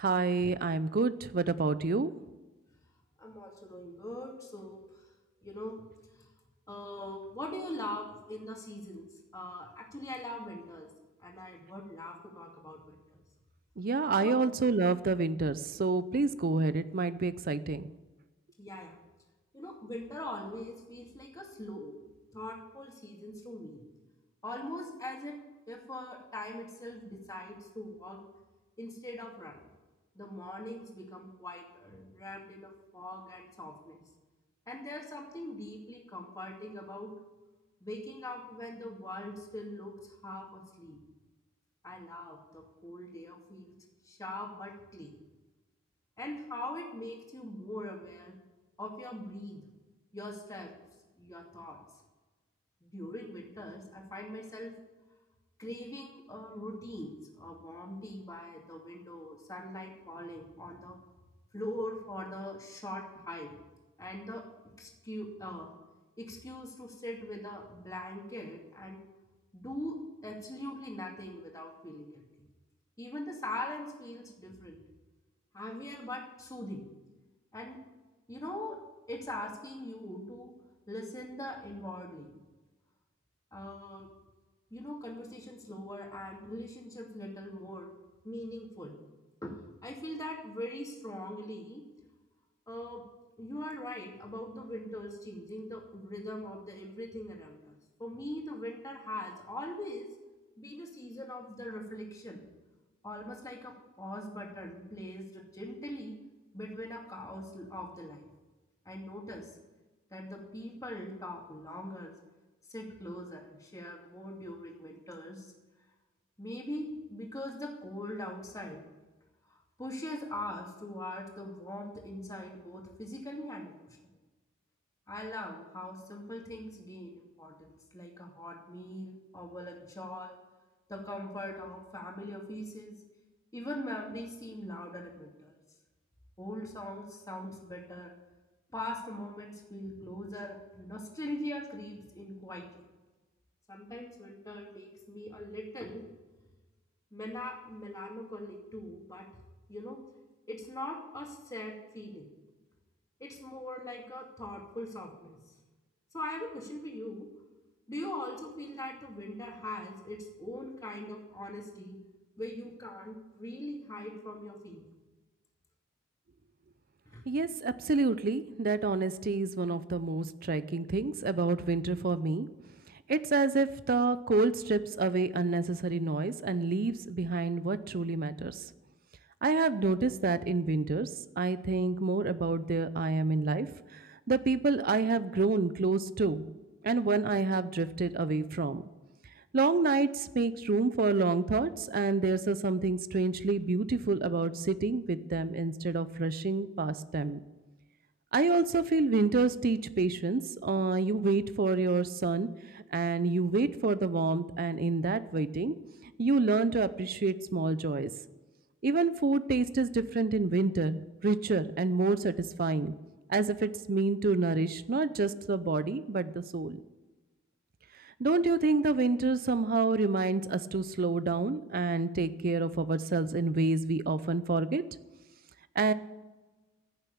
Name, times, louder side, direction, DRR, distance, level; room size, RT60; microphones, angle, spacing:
voice 1, 0.0-2.1 13.8-17.9 167.3-172.5 173.1-178.6 179.4-181.1 181.4-183.7 184.3-186.5 186.8-188.8 189.5-197.4 198.3-202.5 202.9-205.7 206.2-208.1 208.8-212.9 213.3-216.8 218.2-224.8 225.8-225.9, right 3 dB, 45° right, 16 dB, 0.5 m, -28 dB
voice 2, 3.2-5.0 5.4-5.8 6.2-6.3 6.7-9.1 9.3-10.9 11.2-13.2 14.1-14.4 18.6-19.0 19.5-22.0 22.3-23.8 24.4-25.3 25.7-28.2 28.8-29.7 30.1-34.0 34.7-37.1 37.8-41.0 41.8-43.7 44.0-45.2 46.2-48.3 48.8-49.6 50.1-50.7 51.2-51.8 52.8-54.7 55.6-61.0 61.5-63.6 64.0-64.4 64.8-65.7 66.2-69.0 69.5-70.0 70.2-72.2 73.0-74.8 75.5-76.9 77.5-77.8 78.3-78.8 79.1-80.5 80.9-82.3 83.5-84.1 84.7-87.9 88.2-89.0 89.4-89.6 89.8-91.8 92.7-93.0 93.4-97.7 98.0-100.1 100.6-102.5 103.0-106.1 106.5-108.2 108.9-109.5 110.1-112.1 112.7-115.5 116.4-118.8 119.5-123.9 125.1-130.4 130.9-133.0 133.5-135.6 136.4-138.1 138.7-142.8 143.7-146.0 147.1-149.3 149.7-150.0 150.5-152.2 153.2-155.4 156.1-157.3 157.9-162.0 162.4-164.9 167.1-167.2, left 1 dB, 15° left, 1 dB, 2.4 m, -42 dB
15.0 x 7.0 x 8.6 m, 1.2 s
head